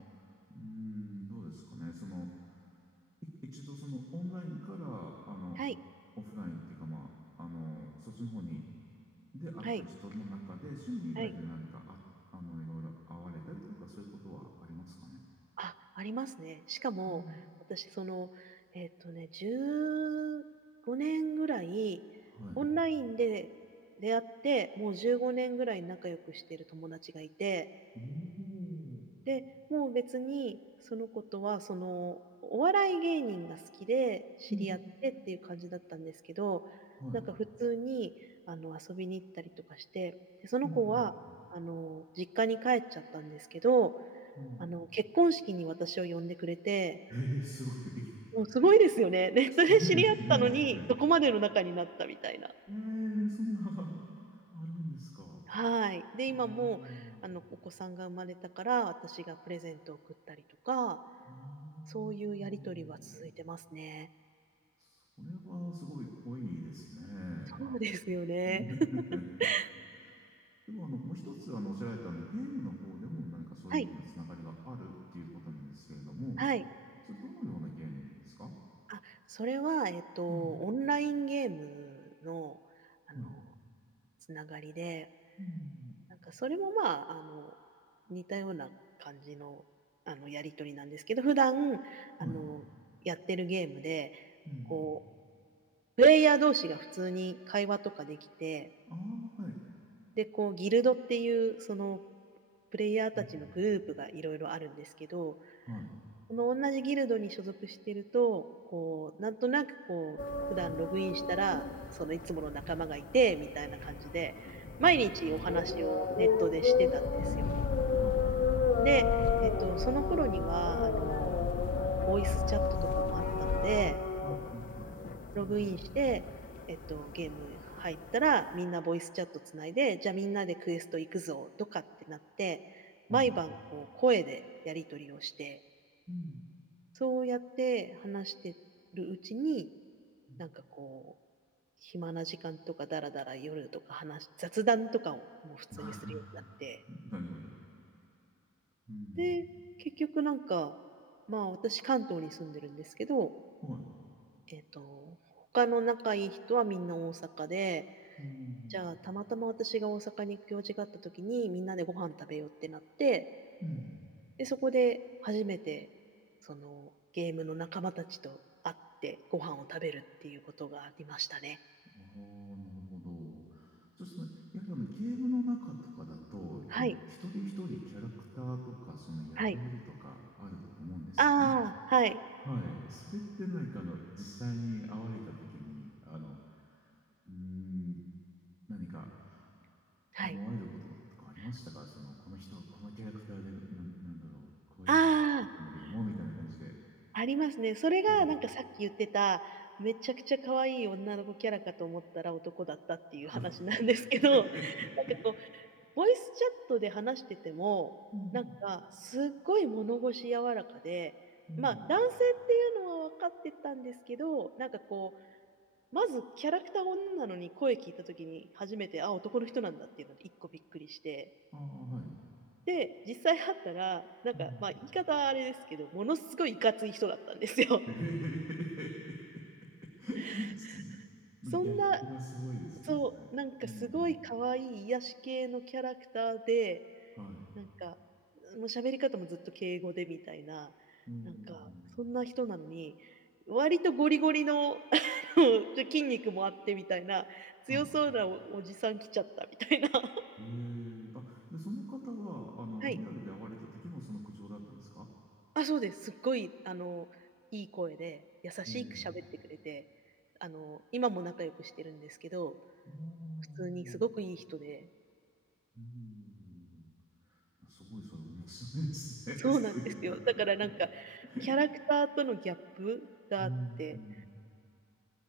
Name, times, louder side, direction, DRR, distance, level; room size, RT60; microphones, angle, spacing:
voice 1, 0.2-2.6 3.2-5.6 6.2-8.6 9.3-12.0 12.3-15.2 17.1-17.4 22.3-22.6 27.9-29.1 34.5-34.7 37.0-37.3 40.6-41.1 44.3-44.8 47.1-48.1 48.6-48.7 49.6-50.9 52.7-54.0 54.5-55.4 56.3-57.3 61.3-63.3 64.8-67.7 68.4-69.2 70.7-76.4 77.0-78.5 80.3-80.5 83.1-83.3 85.4-86.0 92.2-92.4 94.4-94.9 98.9-99.6 103.1-103.6 105.6-105.9 110.6-110.9 114.8-115.9 117.9-118.3 124.2-125.0 125.3-125.6 133.1-133.3 136.1-136.4 140.3-140.4 145.7-146.2 146.9-147.6 148.9-149.4 153.6-153.8 158.2-158.8 163.6-164.1 171.9-176.9 177.2-181.5 182.4-186.4 187.3-188.0 188.7-189.5 190.2-195.0 195.5-196.7 198.1-198.3 203.2-203.8 204.3-204.6 208.1-208.4 211.5-211.9 221.5-222.1 224.3-224.8 227.9-229.4 229.8-231.0 231.4-233.3 233.6-234.1 237.1-237.6 241.1-242.2 247.7-247.9 250.4-255.1 258.6-259.2 262.8-264.0 265.7-266.9 267.3-270.2 271.2-271.5 273.4-274.3, equal, 15° right, -2 dB, 1.5 m, -42 dB
voice 2, 15.6-17.2 17.7-20.4 20.9-22.0 22.6-23.5 24.0-27.7 29.3-29.4 29.7-30.6 30.9-34.8 35.0-36.6 37.1-37.2 37.6-38.1 38.5-40.1 40.4-41.1 41.5-43.9 44.6-47.0 48.3-52.5 55.5-60.0 60.3-60.4 60.7-61.0 61.9-64.1 67.6-68.6 69.4-69.7 73.7-73.9 76.4-76.6 78.9-82.6 83.1-83.2 84.3-85.1 86.3-87.5 88.1-88.7 89.0-89.6 90.1-92.6 93.1-94.2 94.7-95.0 96.0-98.7 100.2-102.0 102.7-105.3 106.3-108.4 108.7-110.2 110.5-111.6 111.9-117.3 118.8-119.1 119.4-121.3 122.1-122.6 122.9-124.0 125.3-126.2 126.7-129.3 129.5-132.6 133.1-135.6 137.0-138.5 138.9-139.7 140.4-141.1 141.8-146.2 146.6-146.8 149.2-149.4 150.0-150.7 151.3-153.3 154.5-155.2 155.5-157.8 158.7-160.9 161.2-163.2 164.4-165.0 165.2-165.9 166.5-166.9 167.1-168.4 168.6-168.7 169.0-171.6 176.7-176.9 179.4-179.6 181.2-182.2 190.1-190.4 191.4-191.5 194.9-195.5 197.1-204.7 205.2-205.3 206.0-207.9 208.3-211.1 211.6-213.3 213.6-215.1 215.9-217.8 218.1-219.8 220.7-221.3 222.7-227.8 231.5-232.0 232.9-236.8 237.6-237.9 238.4-240.7 241.3-241.6 242.0-242.9 243.5-250.1 252.8-253.0 255.6-257.0 257.5-259.1 259.6-259.8 260.4-262.6 263.6-264.9 269.4-269.7 270.0-273.5 273.8-274.0, right 5 dB, 35° right, 15 dB, 0.4 m, -32 dB
sound 1, 110.2-128.6, left 5 dB, 40° left, 0.6 m, -34 dB
sound 2, 117.2-123.9, left 6 dB, 75° left, 0.4 m, -35 dB
20.0 x 15.0 x 9.2 m, 2.6 s
head